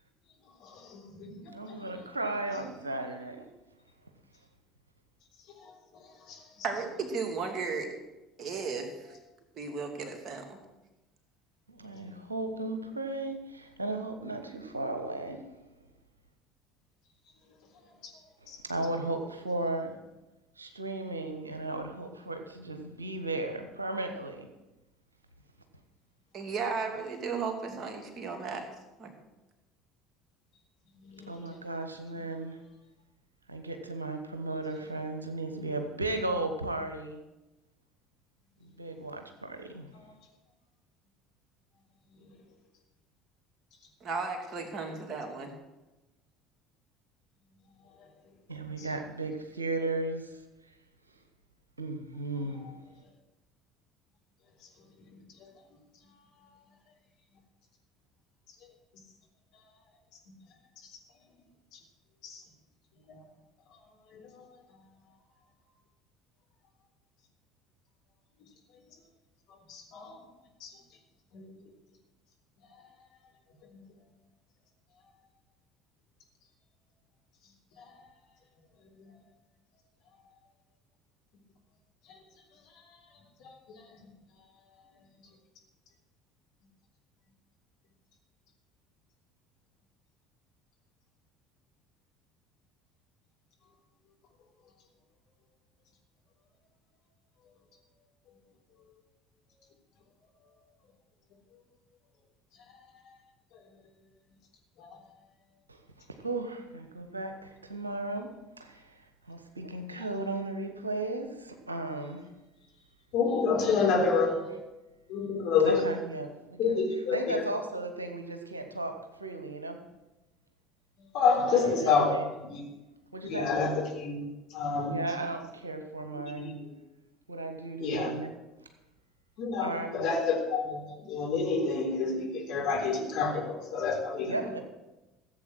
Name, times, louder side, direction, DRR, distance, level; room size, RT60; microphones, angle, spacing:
voice 1, 0.6-1.5 5.6-5.7 6.3-6.4 18.5-18.6 31.1-31.3 48.8-48.9 62.2-62.4 63.1-63.2 64.1-64.4 69.7-70.2 70.6-70.7 71.3-71.5 82.1-82.2 83.4-83.6 104.8-104.9 113.1-114.4 115.1-115.8 116.6-117.4 121.1-122.2 122.4-122.7 123.2-124.9 126.4-126.7 127.8-128.1 129.4-134.3, left 5 dB, 55° left, 0 dB, 3.6 m, -29 dB
voice 2, 1.5-3.5 11.7-15.5 18.4-20.0 20.6-24.5 31.3-32.6 33.5-37.2 38.6-39.9 48.5-50.4 51.8-52.6 105.7-105.8 106.2-112.3 113.8-114.0 115.6-116.8 117.1-119.8 121.5-122.3 123.1-123.5 124.9-126.5 127.3-128.3 129.6-130.2 134.3-134.6, right 2 dB, 85° right, 7 dB, 1.1 m, -35 dB
voice 3, 6.6-7.9 8.4-9.2 9.5-10.6 26.3-28.7 29.0-29.1 44.0-45.5, right 4 dB, 35° right, 2 dB, 2.7 m, -35 dB
15.0 x 7.9 x 6.3 m, 1.0 s
figure-of-eight pair, 60°, 0 cm